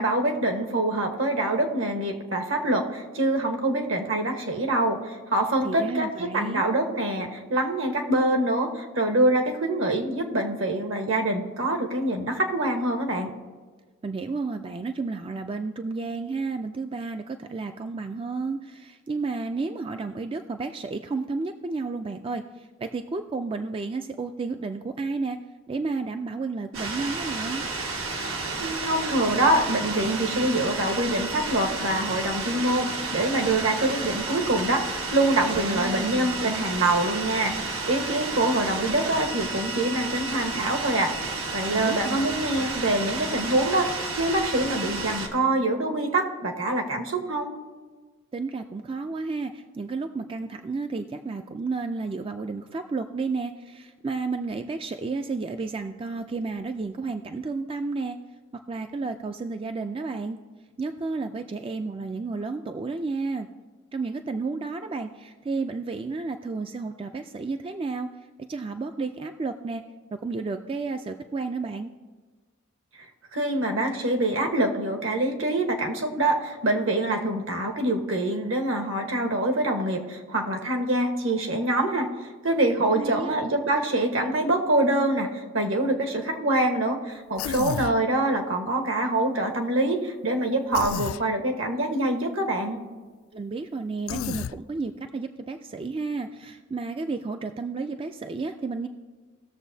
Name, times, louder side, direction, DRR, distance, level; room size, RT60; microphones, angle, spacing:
voice 1, 0.0-13.3 28.6-41.1 41.5-47.5 73.3-82.1 82.4-92.8, right 1 dB, 70° right, 3 dB, 1.3 m, -25 dB
voice 2, 5.6-6.7 14.0-25.4 25.7-27.7 35.5-36.5 41.7-42.3 42.6-42.7 48.3-58.2 58.7-60.4 60.8-63.5 63.9-68.1 68.5-69.8 70.1-71.9 82.8-83.4 93.3-98.9, right 3 dB, 25° right, 7 dB, 0.3 m, -32 dB
sound 1, 26.7-45.3, right 3 dB, 85° right, 1.3 m, -31 dB
Human voice, 87.4-88.0 90.7-91.2 94.1-94.5, left 8 dB, 85° left, 0.3 m, -31 dB
18.5 x 6.9 x 2.7 m, 1.4 s
head